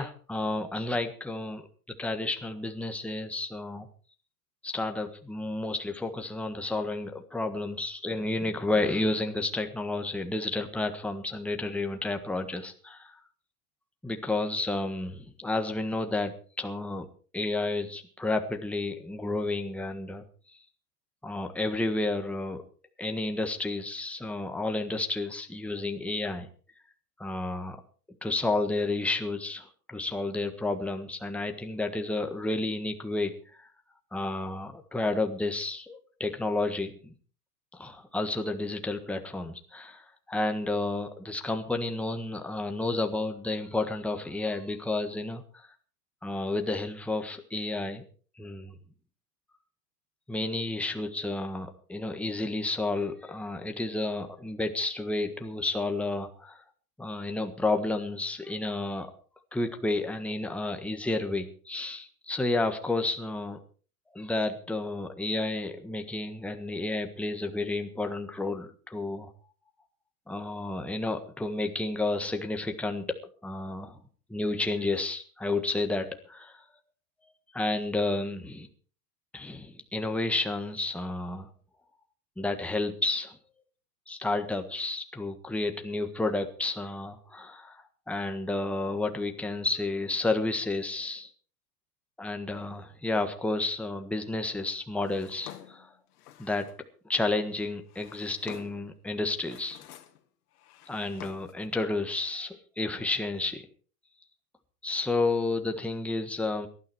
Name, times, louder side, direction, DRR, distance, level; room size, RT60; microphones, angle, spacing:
voice 1, 0.0-3.9 4.6-13.2 14.0-17.1 17.3-20.2 21.2-22.6 23.0-26.5 27.2-27.8 28.2-33.7 34.1-37.1 37.7-45.7 46.2-48.0 48.4-48.8 50.3-56.6 57.0-59.1 59.5-63.6 64.1-69.3 70.3-73.2 73.4-74.0 74.3-76.6 77.5-78.7 79.3-81.5 82.4-83.4 84.1-91.3 92.2-95.9 96.4-96.7 97.1-99.8 100.9-103.6 104.8-106.7, left 2 dB, 5° left, 5 dB, 1.5 m, -31 dB
Drawer open or close, 95.0-96.9 97.7-98.9 99.3-100.2 100.5-101.7, left 12 dB, 70° left, 2.2 m, -49 dB
18.5 x 12.5 x 4.6 m, 0.39 s
hypercardioid pair, 125°, 48 cm